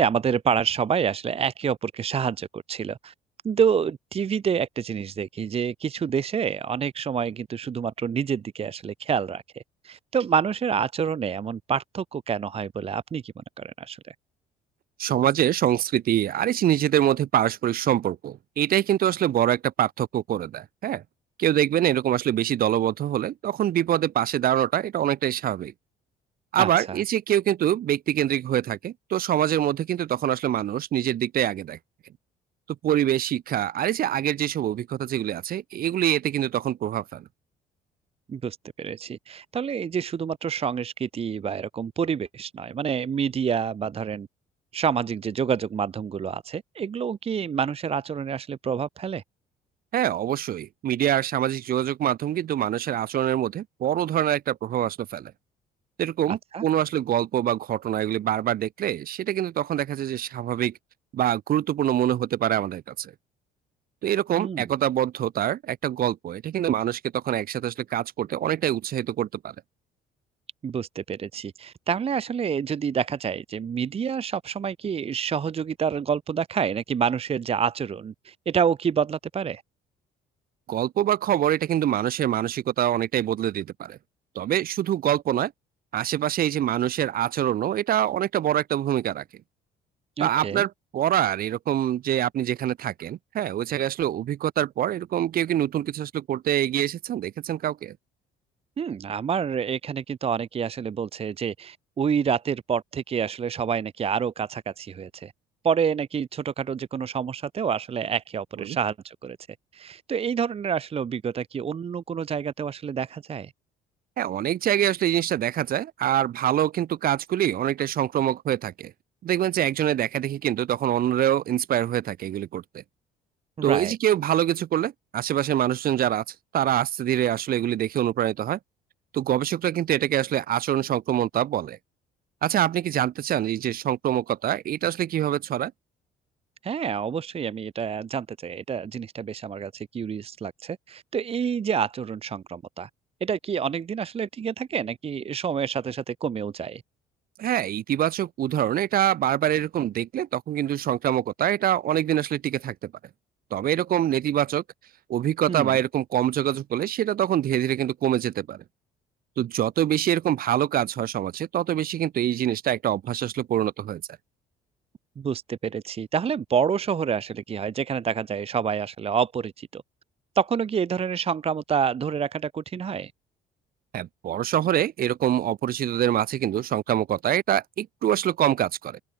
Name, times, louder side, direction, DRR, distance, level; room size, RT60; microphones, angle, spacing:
voice 1, 0.0-3.1 3.4-14.1 26.6-27.0 38.3-44.3 44.7-49.2 56.3-56.6 64.4-64.6 70.6-79.6 90.2-90.7 98.8-105.3 105.6-109.4 109.7-113.5 123.6-124.0 136.6-142.9 143.2-146.8 155.5-155.8 165.2-169.8 170.3-173.1, right 7 dB, 35° right, 1.1 m, -28 dB
voice 2, 15.0-21.0 21.4-25.7 26.5-31.8 32.8-37.2 49.9-55.3 56.0-60.7 61.1-63.1 64.0-69.5 80.7-84.0 84.3-85.5 85.9-89.2 90.2-97.9 108.7-108.8 114.2-118.9 119.2-122.8 123.6-126.2 126.5-128.6 129.1-131.8 132.4-135.7 147.4-152.9 153.5-154.6 155.1-158.6 159.4-164.0 173.9-179.0, right 11 dB, 60° right, 3.1 m, -25 dB
open air
cardioid pair, 110°, 17 cm